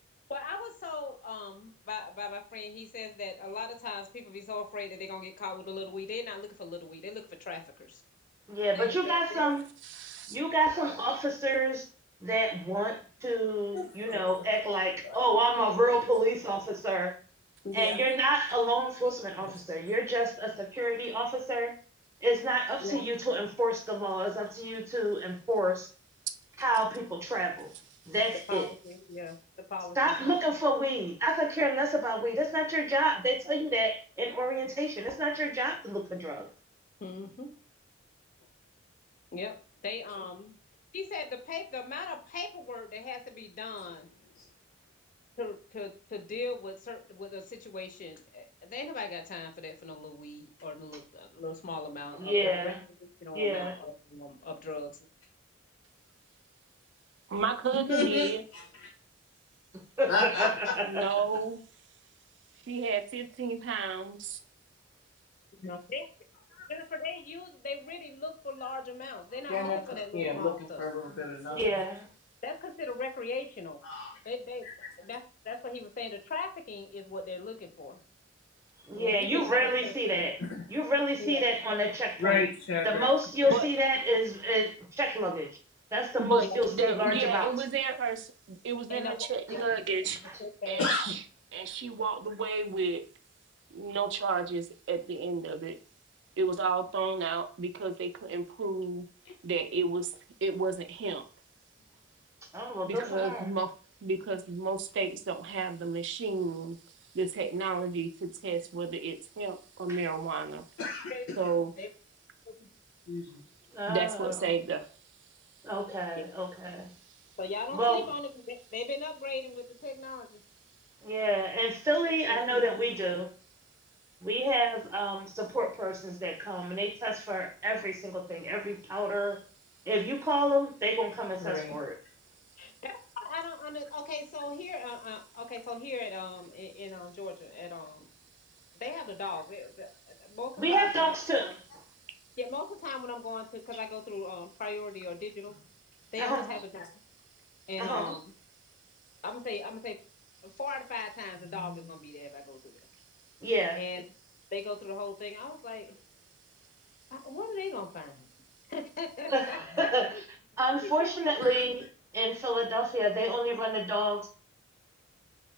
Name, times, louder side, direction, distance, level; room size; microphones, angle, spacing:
voice 1, 0.3-8.0 8.7-9.4 17.6-18.0 22.8-23.1 28.5-29.4 29.7-30.4 37.0-37.5 39.3-39.6 39.8-40.6 40.9-44.1 45.4-52.7 53.0-54.9 65.6-66.1 66.7-70.8 72.4-73.8 74.2-74.7 75.0-78.0 79.0-79.9 81.2-81.4 86.3-86.6 88.9-89.1 89.5-89.6 90.4-90.8 111.1-111.3 111.8-111.9 112.5-112.7 116.2-116.3 117.4-120.4 122.3-122.6 132.6-138.1 138.8-141.2 142.4-145.5 146.1-146.9 147.7-148.2 149.2-150.0 150.4-152.8 153.7-154.0 154.5-155.9 157.1-158.3 158.7-160.2 160.8-161.3, left 4 dB, 40° left, 0.4 m, -39 dB
voice 2, 8.5-9.6 10.3-11.9 12.2-17.1 17.7-21.7 22.2-25.9 26.6-27.7 28.1-28.7 30.0-36.5 52.2-52.8 53.3-53.8 60.0-61.1 71.5-72.1 78.9-80.4 80.7-82.4 82.8-85.5 85.9-87.5 90.0-90.2 102.5-103.5 109.9-110.0 113.7-114.4 115.6-116.9 117.7-118.0 121.0-123.3 124.2-129.4 129.9-131.9 140.6-141.6 146.2-146.5 147.8-148.2 153.4-153.8 159.3-160.1 160.6-161.8 162.1-164.3, right 1 dB, 15° right, 0.5 m, -29 dB
voice 3, 9.9-10.4 57.3-58.4 60.8-61.6 62.7-64.4 78.9-79.1 83.5-83.7 86.2-90.2 90.7-91.2 91.5-93.0 93.7-95.8 96.4-99.1 99.4-100.1 100.4-101.2 102.9-103.7 104.0-106.8 107.1-110.6 111.4-111.7 113.9-114.8, right 5 dB, 65° right, 0.4 m, -32 dB
voice 4, 13.7-14.4 15.0-15.2 19.4-19.5 44.4-44.5 57.7-58.6 60.1-60.8 69.5-71.6 73.8-74.1 82.2-83.1 83.4-83.6 90.8-91.2 110.8-111.1 113.1-113.4 131.4-131.8 151.5-151.8 161.4-161.6, left 4 dB, 90° left, 0.5 m, -32 dB
3.0 x 2.7 x 3.1 m
head